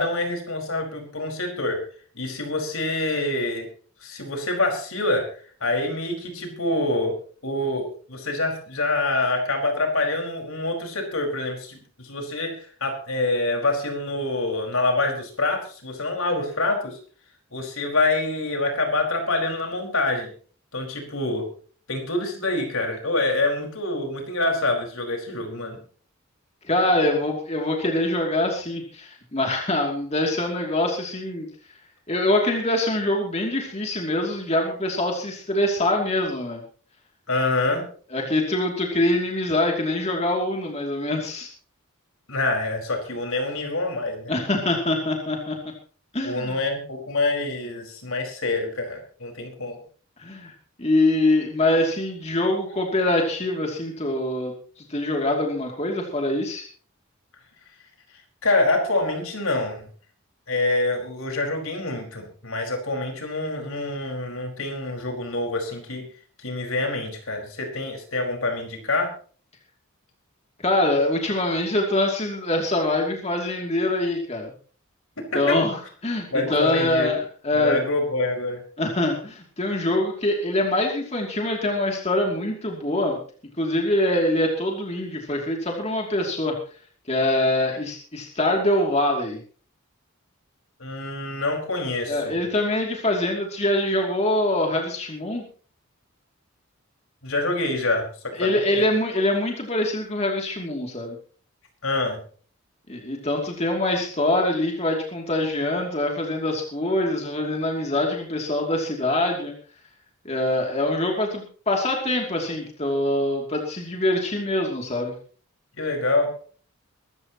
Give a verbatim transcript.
um é responsável por um setor. E se você se você vacila, aí meio que tipo o você já, já acaba atrapalhando um outro setor. Por exemplo, se, se você é, vacila no, na lavagem dos pratos, se você não lava os pratos, você vai, vai acabar atrapalhando na montagem. Então, tipo, tem tudo isso daí, cara. Oh, é, é muito, muito engraçado esse jogar esse jogo, mano. Cara, eu vou, eu vou querer jogar assim, mas deve ser um negócio assim. Eu, eu acredito que deve ser um jogo bem difícil mesmo, já para o pessoal se estressar mesmo, né? Aham. Uhum. Aqui tu, tu cria inimizade, é que nem jogar Uno, mais ou menos. Ah, é, só que o Uno é um nível a mais, né? O Uno é um pouco mais, mais sério, cara. Não tem como. E, mas assim, de jogo cooperativo, assim, tu, tu tem jogado alguma coisa fora isso? Cara, atualmente não. É, eu já joguei muito, mas atualmente eu não, não, não tenho um jogo novo assim que, que me vem à mente, cara. Você tem, você tem algum pra me indicar? Cara, ultimamente eu tô nessa vibe fazendeiro aí, cara. Então, Vai então é, é, agora. Tem um jogo que ele é mais infantil, mas tem uma história muito boa. Inclusive ele é, ele é todo indie, foi feito só por uma pessoa, que é Stardew Valley. Hum, não conheço. É, ele também é de fazenda. Tu já jogou Harvest Moon? Já joguei, já. Só que ele, ele, é, ele é muito parecido com o Harvest Moon, sabe? Ah. E, então tu tem uma história ali que vai te contagiando, tu vai fazendo as coisas, vai fazendo amizade com o pessoal da cidade. É, é um jogo pra tu passar tempo, assim, que tu, pra tu se divertir mesmo, sabe? Que legal.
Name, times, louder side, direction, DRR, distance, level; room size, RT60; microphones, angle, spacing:
voice 1, 0.0-1.8 2.1-3.7 4.0-7.2 7.4-17.0 17.5-20.3 20.7-21.5 21.9-25.8 37.3-37.9 42.3-44.3 46.2-49.8 58.4-59.9 60.5-66.1 66.4-69.1 75.2-75.6 76.3-77.1 77.5-78.6 90.8-92.4 97.2-98.1 98.4-98.8 101.8-102.2 115.8-116.3, left 2 dB, 75° left, 3 dB, 5.1 m, -26 dB
voice 2, 26.7-31.5 32.1-36.6 38.1-41.5 44.3-45.6 46.1-46.6 50.2-56.7 70.6-74.5 75.3-77.8 78.8-83.2 83.6-86.5 87.1-89.4 92.1-95.4 98.3-101.2 102.9-109.5 110.2-115.1, left 1 dB, 30° left, 1 dB, 2.8 m, -24 dB
23.5 x 13.5 x 3.0 m, 0.42 s
head